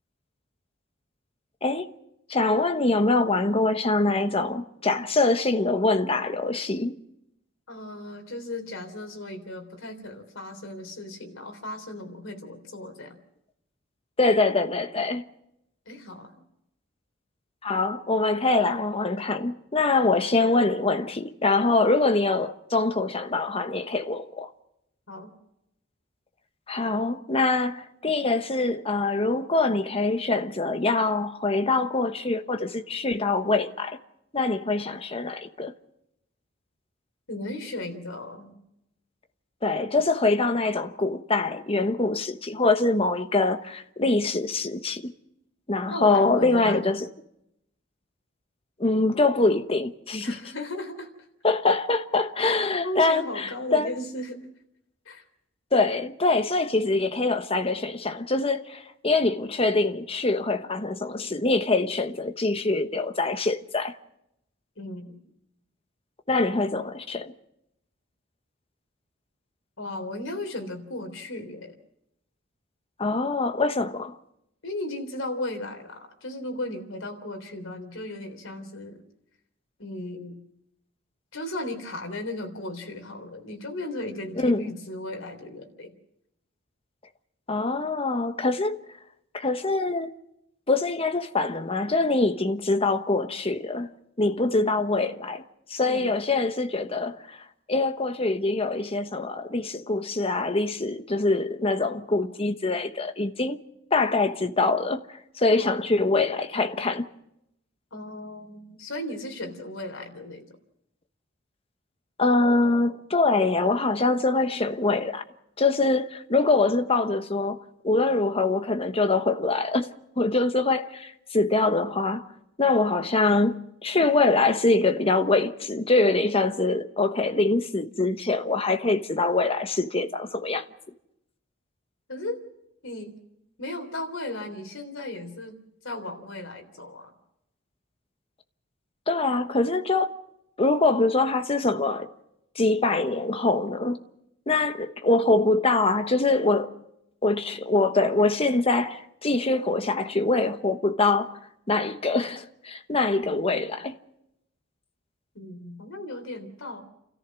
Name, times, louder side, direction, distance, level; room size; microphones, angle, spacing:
voice 1, 2.3-7.0 14.2-15.2 17.6-24.5 26.7-34.0 34.3-35.7 39.6-45.1 45.7-47.1 48.8-50.4 51.4-53.9 55.7-63.9 66.3-67.3 73.0-74.2 84.4-84.7 87.5-88.8 89.3-90.1 90.7-93.9 94.2-95.4 95.7-97.4 97.7-103.6 103.9-107.1 112.2-115.2 115.6-117.6 117.8-122.3 122.6-130.7 139.1-140.1 140.6-142.1 142.6-144.0 144.5-146.7 147.2-151.3 151.7-154.0, left 3 dB, 30° left, 1.1 m, -24 dB
voice 2, 7.7-13.2 15.9-16.3 25.1-25.3 37.3-38.5 45.9-46.9 50.2-51.1 52.4-52.6 52.8-54.4 55.1-55.2 64.8-65.2 69.8-71.7 74.6-79.0 79.8-80.4 81.3-85.9 94.5-94.7 95.9-96.1 105.5-105.7 107.9-110.5 132.1-132.4 132.8-133.1 133.6-135.6 135.8-137.1 153.1-153.3 155.3-156.8, left 1 dB, 80° left, 3.6 m, -36 dB
30.0 x 14.0 x 6.2 m
head